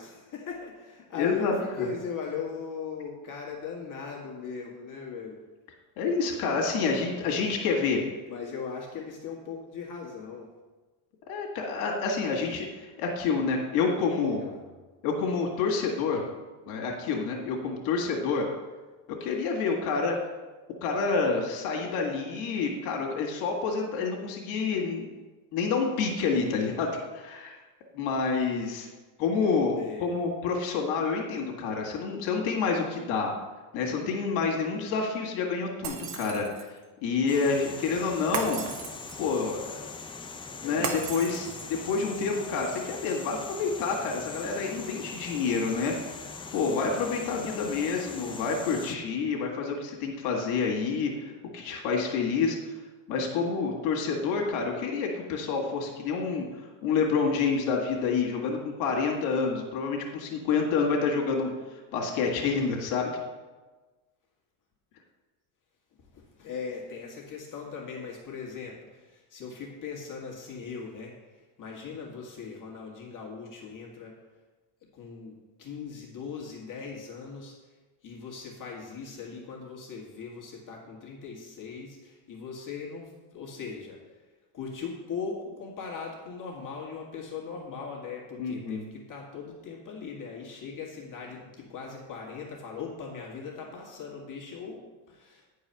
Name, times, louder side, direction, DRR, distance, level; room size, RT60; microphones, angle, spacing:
voice 1, 0.0-5.4 8.3-10.5 14.3-14.7 29.7-30.2 40.6-41.0 66.0-71.1 71.4-74.1 74.9-77.6 78.0-84.2 84.5-95.5, left 5 dB, 40° left, -1 dB, 2.0 m, -39 dB
voice 2, 1.1-1.5 6.0-8.0 11.3-14.4 15.0-16.2 16.7-18.4 19.2-20.2 20.8-25.1 25.5-27.6 27.9-28.9 29.2-33.3 33.7-36.5 37.0-38.6 39.2-39.9 40.6-41.5 41.9-45.9 46.5-52.6 53.1-56.4 56.8-61.5 61.9-63.2 88.4-88.8, left 5 dB, 85° left, 0 dB, 1.9 m, -28 dB
Shatter, 35.8-36.8 38.3-39.3 40.8-41.8, right 6 dB, 85° right, 1.3 m, -36 dB
sound 1, 37.3-49.0, left 4 dB, 10° left, 0.3 m, -42 dB
10.0 x 4.7 x 5.8 m, 1.2 s
cardioid pair, 120°, 48 cm